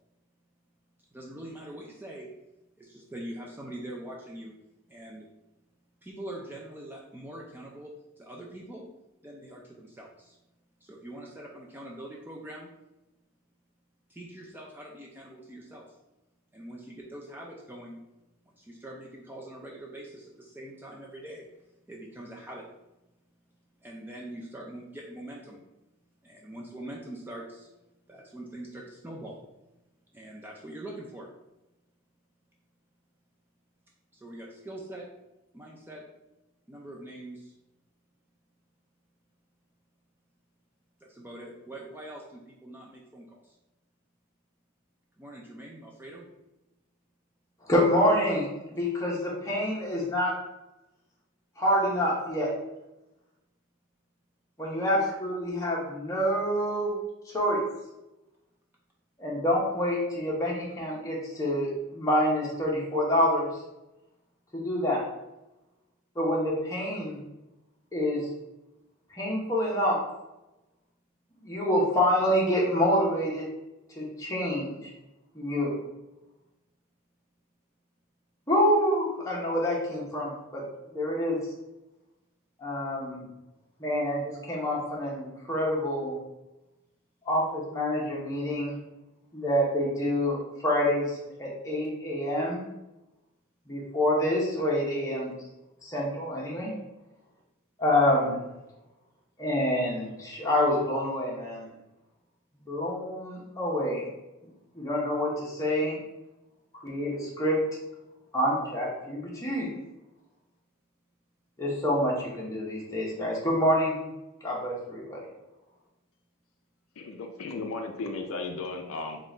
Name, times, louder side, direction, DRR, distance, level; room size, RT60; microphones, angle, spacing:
voice 1, 1.1-2.3 2.8-4.5 4.9-5.3 6.0-7.9 8.2-8.9 9.2-10.4 10.8-12.7 14.1-15.9 16.5-18.0 18.6-21.5 21.9-22.6 23.8-25.6 26.2-27.7 28.1-29.4 30.1-31.3 34.1-35.1 35.5-36.0 36.7-37.5 41.1-43.5 45.2-46.3 54.8-54.9, right 1 dB, 10° right, -2 dB, 0.3 m, -43 dB
voice 2, 47.6-50.3 51.6-52.5 54.6-56.9 57.3-57.6 59.2-63.5 64.5-65.0 66.1-67.2 67.9-68.3 69.1-70.0 71.4-73.4 74.0-74.9 75.3-75.7 78.5-80.6 80.9-81.4 82.6-83.3 83.8-86.2 87.2-88.7 89.3-92.6 93.7-95.3 95.8-96.7 97.8-98.4 99.4-101.7 102.7-104.1 104.7-106.0 106.7-107.6 108.3-109.7 111.6-114.0 114.4-115.2, equal, 15° left, -4 dB, 0.9 m, -27 dB
voice 3, 117.0-119.2, left 3 dB, 65° left, 4 dB, 0.4 m, -35 dB
3.8 x 2.4 x 3.9 m, 0.96 s
head